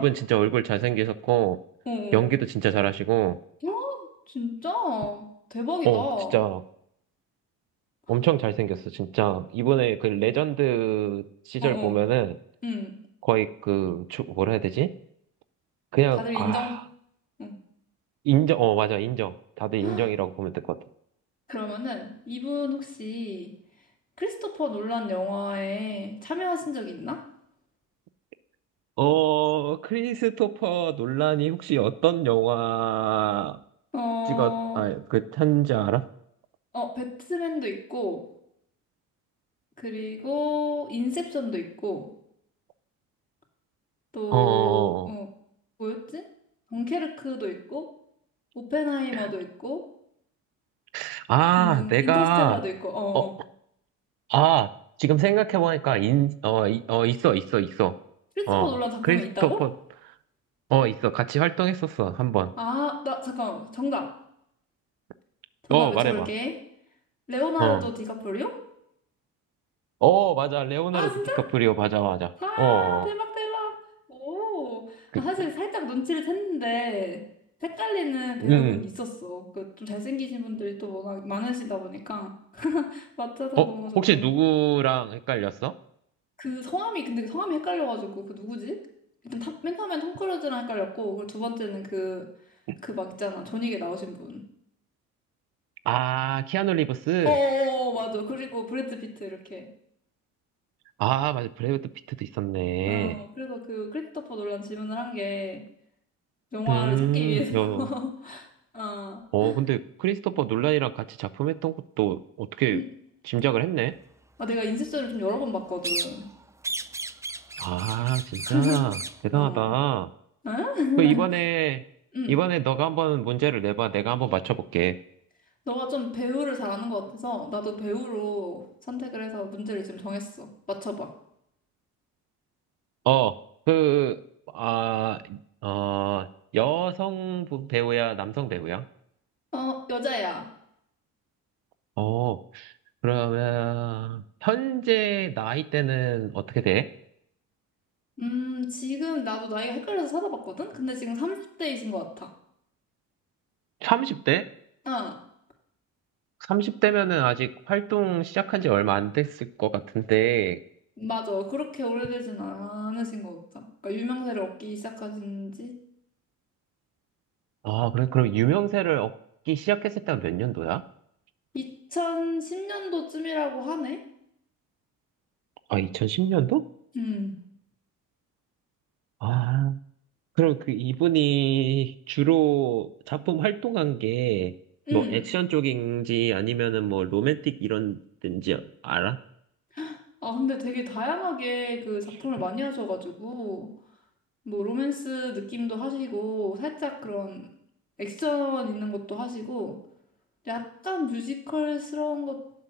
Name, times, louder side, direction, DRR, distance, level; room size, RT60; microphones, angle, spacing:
voice 1, 0.0-1.6 2.1-3.4 5.8-6.0 6.3-6.6 8.1-12.4 13.2-14.9 15.9-16.8 18.3-20.8 29.0-33.6 34.3-36.1 44.3-45.1 49.1-49.3 50.9-52.6 53.1-53.2 54.3-54.7 55.0-57.9 58.5-58.7 59.0-59.7 60.7-62.5 65.7-66.3 67.6-67.8 70.0-71.1 71.5-72.3 72.6-73.1 75.1-75.2 78.4-78.8 83.6-83.7 84.0-85.7 92.7-92.8 95.9-97.4 101.0-101.9 102.2-103.2 106.7-107.9 109.3-112.8 113.3-113.9 117.6-119.0 119.2-120.1 121.0-121.8 122.3-124.9 133.1-133.3 133.7-134.2 134.5-136.3 136.5-138.8 142.0-142.7 143.0-146.9 153.8-154.4 156.5-160.6 167.6-169.1 169.5-170.8 175.7-176.6 179.2-179.8 180.4-184.5 184.9-189.2, right 15 dB, 80° right, 14 dB, 0.5 m, -24 dB
voice 2, 1.9-2.3 3.6-6.4 11.6-11.9 12.6-12.9 16.2-16.7 17.4-17.5 19.8-20.1 21.5-23.5 24.2-27.2 33.9-34.8 36.7-38.2 39.8-42.1 44.1-45.3 45.8-46.2 46.7-47.8 48.5-49.8 51.6-53.3 58.4-59.6 62.6-64.1 65.7-66.5 67.3-68.5 70.9-71.4 72.4-73.7 74.1-77.2 77.8-84.3 86.4-88.8 89.2-92.3 92.8-94.4 97.2-99.7 102.9-105.6 106.5-108.5 108.7-109.6 112.7-112.9 114.4-116.3 118.4-118.8 119.3-119.7 120.4-121.2 122.1-122.4 125.7-131.1 139.5-140.5 148.2-152.3 154.9-155.1 161.0-165.7 171.5-174.0 176.9-177.3 184.9-185.3 189.7-193.7 194.5-197.5 198.0-199.8 200.4-202.4, left 2 dB, 20° left, 0 dB, 2.5 m, -30 dB
sound 1, 115.8-116.4 116.6-119.2, right 2 dB, 10° right, 0.4 m, -33 dB
7.7 x 5.4 x 7.1 m, 0.72 s
supercardioid pair, 55°, 37 cm